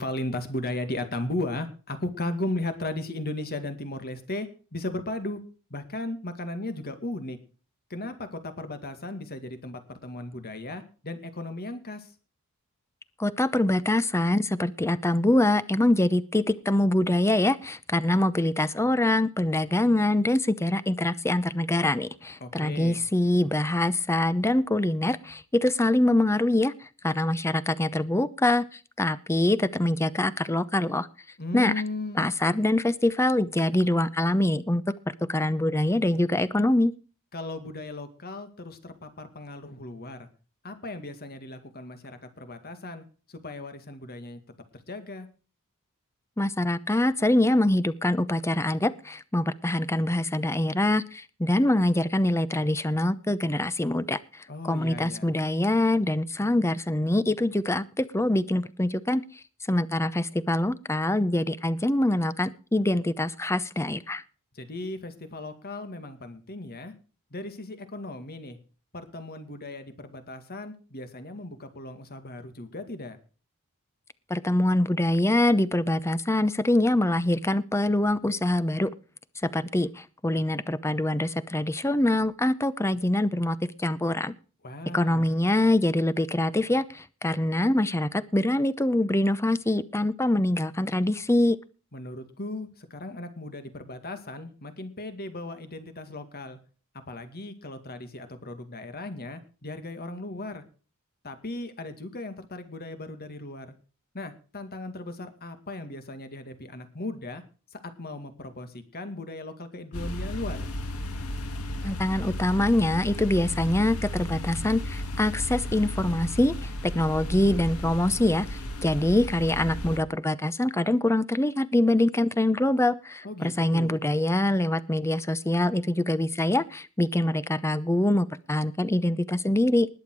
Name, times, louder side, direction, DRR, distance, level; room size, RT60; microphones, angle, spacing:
voice 1, 0.0-5.4 5.7-7.4 7.9-12.1 22.4-23.0 31.4-32.3 37.3-40.3 40.6-44.4 44.9-45.3 54.5-55.3 64.5-66.9 67.3-68.6 68.9-73.2 84.6-85.3 91.9-96.6 97.1-100.6 101.2-103.7 104.1-107.4 107.7-110.7 123.2-124.0, left 2 dB, 45° left, 9 dB, 2.1 m, -36 dB
voice 2, 13.2-31.1 31.5-31.7 32.2-36.9 46.4-59.2 59.7-64.2 74.3-78.9 79.4-84.3 84.9-91.6 111.8-129.9, left 1 dB, 10° left, 16 dB, 0.7 m, -24 dB
sound 1, 109.9-120.0, left 1 dB, 70° left, 2.0 m, -34 dB
20.0 x 7.2 x 4.7 m, 0.37 s
head